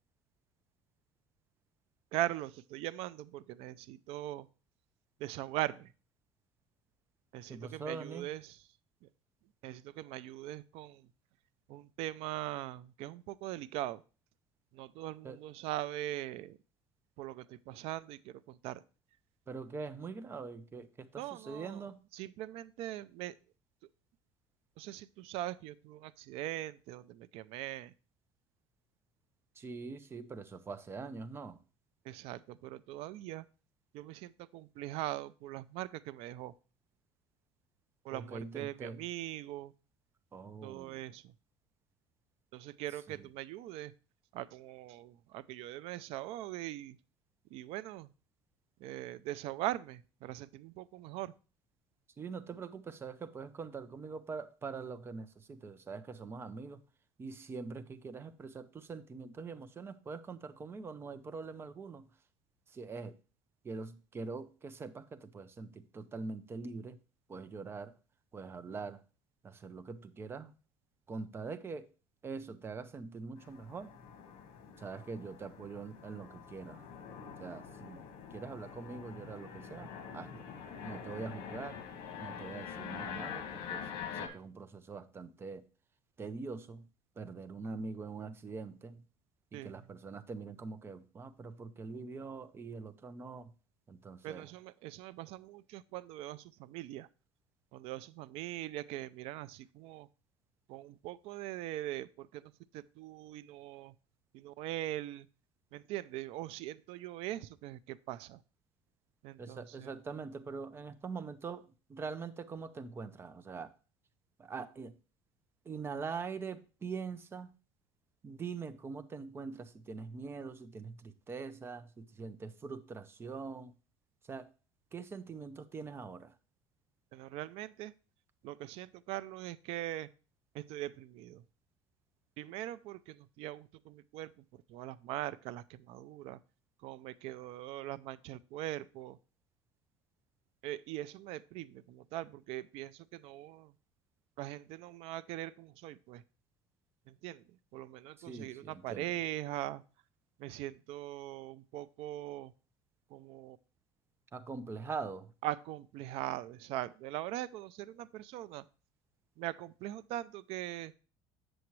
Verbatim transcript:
Carlos, te estoy llamando porque necesito desahogarme. ¿Qué Necesito que pasó, me Daniel? ayudes, necesito que me ayudes con un tema que es un poco delicado. No todo el Pe- mundo sabe por lo que estoy pasando y quiero contarte. ¿Pero qué es muy grave? ¿Qué, qué está No, no, sucediendo? simplemente me, tú- no sé si tú sabes que yo tuve un accidente donde me quemé. Sí, sí, pero eso fue hace años, ¿no? Exacto, pero todavía yo me siento acomplejado por las marcas que me dejó, por la Ok, muerte te, de mi te... amigo, todo Oh, eso. Entonces quiero que tú sí. me ayudes a como a que yo me desahogue y, y bueno, eh, desahogarme para sentirme un poco mejor. Sí, no te preocupes, sabes que puedes contar conmigo para, para lo que necesites. Sabes que somos amigos y siempre que quieras expresar tus sentimientos y emociones, puedes contar conmigo, no hay problema alguno. Si, eh, quiero, quiero que sepas que te puedes sentir totalmente libre, puedes llorar, puedes hablar, hacer lo que tú quieras, contar de que eso te haga sentir mucho mejor. Sabes que yo te apoyo en, en lo que quieras. O sea, si quieres hablar conmigo, llorar, lo que sea, hazlo. No te voy a juzgar, no te voy a decir nada malo, porque sé que es un proceso bastante tedioso perder un amigo en un accidente y que Sí. las personas te miren como que, ah, pero porque él vivió y el otro no. Bueno, Entonces, eso me, eso me pasa mucho es cuando veo a su familia. Cuando veo a su familia que miran así como con un poco de, de, de ¿por qué no fuiste tú y no, y no él? ¿Me entiendes? O siento yo eso que, que pasa. esa- Entonces, exactamente, pero en estos momentos, ¿realmente cómo te encuentras? O sea, ah, i- inhala aire, piensa. Dime cómo te encuentras, si tienes miedo, si tienes tristeza, si te sientes frustración. O sea, ¿qué sentimientos tienes ahora? bueno, realmente lo que siento, Carlos, es que estoy deprimido. Primero porque no estoy a gusto con mi cuerpo por todas las marcas, las quemaduras, cómo me quedó las manchas del cuerpo. Eh, y eso me deprime como tal, porque pienso que no, la gente no me va a querer como soy, pues, ¿me entiendes? Por lo menos Sí, conseguir sí, una entiendo. pareja, me siento un poco como Acomplejado. acomplejado, exacto. A la hora de conocer a una persona, me acomplejo tanto que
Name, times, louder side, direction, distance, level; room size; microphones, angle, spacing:
voice 1, 2.1-4.5 5.2-5.9 7.3-8.6 9.0-9.1 9.6-11.1 11.7-14.0 14.7-16.6 17.2-18.8 21.2-21.8 22.1-23.4 24.8-27.9 32.0-33.5 33.9-36.5 38.0-39.7 40.6-41.3 42.5-43.9 44.3-47.0 47.5-48.1 48.8-51.3 89.5-89.8 94.2-97.1 97.7-100.1 100.7-103.9 104.3-105.3 105.7-108.4 109.2-109.9 127.1-127.9 128.4-130.1 130.5-131.4 132.4-136.4 136.8-139.2 140.6-143.7 144.4-146.2 147.1-149.8 150.4-152.5 153.1-153.6 155.4-158.7 159.4-160.9, right 15 dB, 70° right, 0.5 m, -41 dB
voice 2, 7.5-8.3 15.2-15.4 19.5-22.0 29.5-31.6 38.1-39.1 40.3-41.0 43.1-43.3 52.2-56.8 57.2-62.1 62.7-63.2 63.6-67.0 67.3-67.9 68.3-69.0 69.4-70.5 71.1-71.9 72.2-73.9 74.8-76.8 77.4-78.0 78.3-80.4 80.8-81.8 82.2-85.6 86.2-86.9 87.2-89.1 89.5-93.5 93.9-94.5 109.4-111.6 111.9-113.7 114.4-115.0 115.6-117.5 118.2-123.7 124.2-124.5 124.9-126.3 148.2-149.1 154.3-155.3, right 4 dB, 25° right, 0.6 m, -43 dB
sound 1, 73.4-84.3, left 7 dB, 65° left, 1.6 m, -45 dB
7.7 x 7.0 x 3.1 m
cardioid pair, 130°, 10 cm